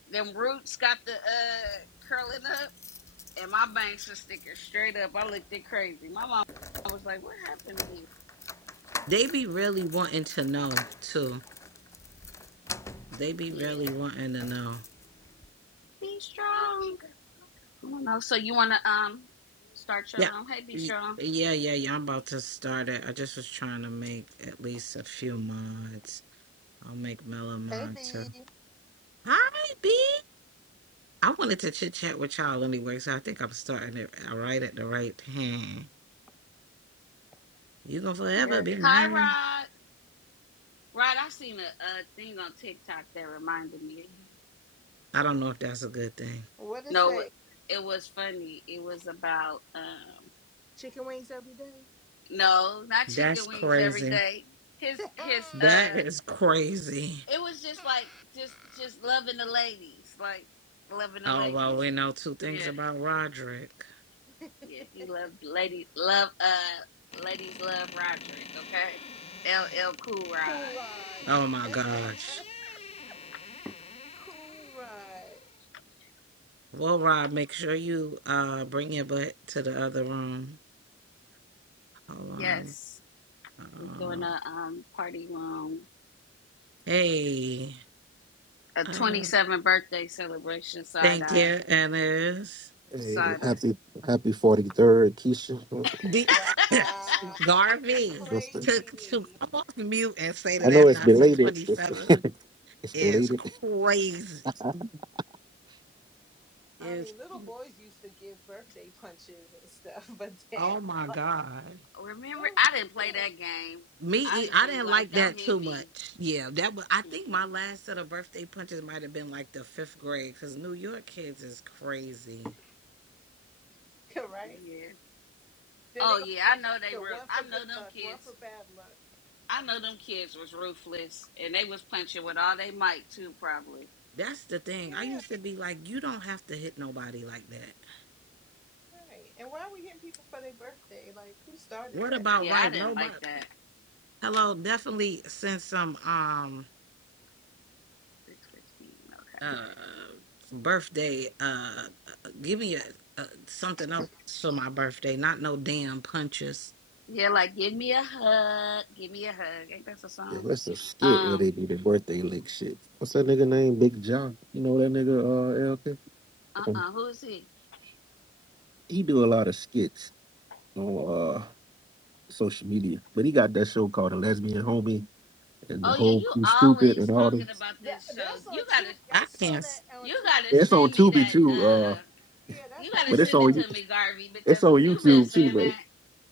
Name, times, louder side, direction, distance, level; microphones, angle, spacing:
voice 1, 0.1-2.7 3.4-6.4 6.8-8.1 13.5-13.9 16.0-17.1 17.8-19.3 19.8-21.2 38.4-39.7 40.9-44.3 46.9-47.3 47.7-50.1 52.3-54.4 54.8-55.0 55.2-56.0 57.3-58.1 58.3-60.4 60.9-61.8 62.4-62.8 64.7-66.9 67.1-69.0 69.4-70.7 82.3-82.9 83.8-85.8 88.8-91.5 93.0-93.6 95.8-97.5 111.9-113.8 114.2-115.8 124.7-124.9 126.0-128.2 129.5-133.9 142.4-143.5 148.8-148.9 149.3-149.4 157.1-160.5 161.0-161.5 166.5-167.5 170.5-170.6 175.8-177.3 177.6-177.7 178.2-178.9 180.0-182.0 182.8-184.6 184.9-185.8, left 6 dB, 80° left, 0.8 m, -30 dB
sound 1, 1.5-15.5 16.1-17.0 17.3-17.4 17.6-17.7, left 3 dB, 15° left, 6.5 m, -43 dB
voice 2, 9.1-11.4 13.1-14.8 20.2-20.3 20.7-20.9 21.2-26.2 26.8-28.2 29.2-30.2 31.2-35.9 37.9-39.3 45.1-46.5 53.1-54.2 55.5-57.3 61.3-63.9 71.3-72.4 76.7-80.6 82.1-82.7 83.6-84.3 86.9-87.8 88.9-89.3 91.0-92.7 96.0-96.8 97.4-98.3 98.6-102.2 102.9-103.3 103.6-104.4 106.8-107.0 107.3-107.5 110.6-111.8 114.0-122.4 134.2-138.0 141.9-143.2 144.2-146.7 149.4-150.2 150.5-156.7 179.1-179.6, right 4 dB, 65° right, 1.6 m, -30 dB
voice 3, 27.7-28.5 46.6-47.3 48.9-49.0 50.8-51.9 55.0-55.9 57.8-58.2 58.5-58.9 64.3-65.3 70.4-71.3 71.6-73.2 73.4-75.4 96.3-97.6 98.1-99.4 106.8-110.8 111.1-111.2 112.3-112.6 113.0-113.2 122.4-122.7 124.1-124.6 125.9-126.6 126.9-129.0 129.5-129.6 134.8-135.2 138.9-142.2 149.5-149.6 153.8-154.1 154.5-154.7 177.8-180.3 180.6-180.7 182.4-183.2, equal, ahead, 4.6 m, -45 dB
Door, 67.1-75.6, left 5 dB, 35° left, 2.2 m, -45 dB
voice 4, 92.9-93.7 94.0-95.9 98.3-98.7 100.6-102.2 102.8-103.4 104.6-104.9 160.3-162.8 163.0-166.0 166.7-166.8 167.8-167.9 168.9-170.1 170.8-171.5 172.3-175.1 175.7-177.5 180.5-182.0 182.5-182.6 183.1-183.6 184.5-185.7, right 1 dB, 25° right, 1.0 m, -23 dB
head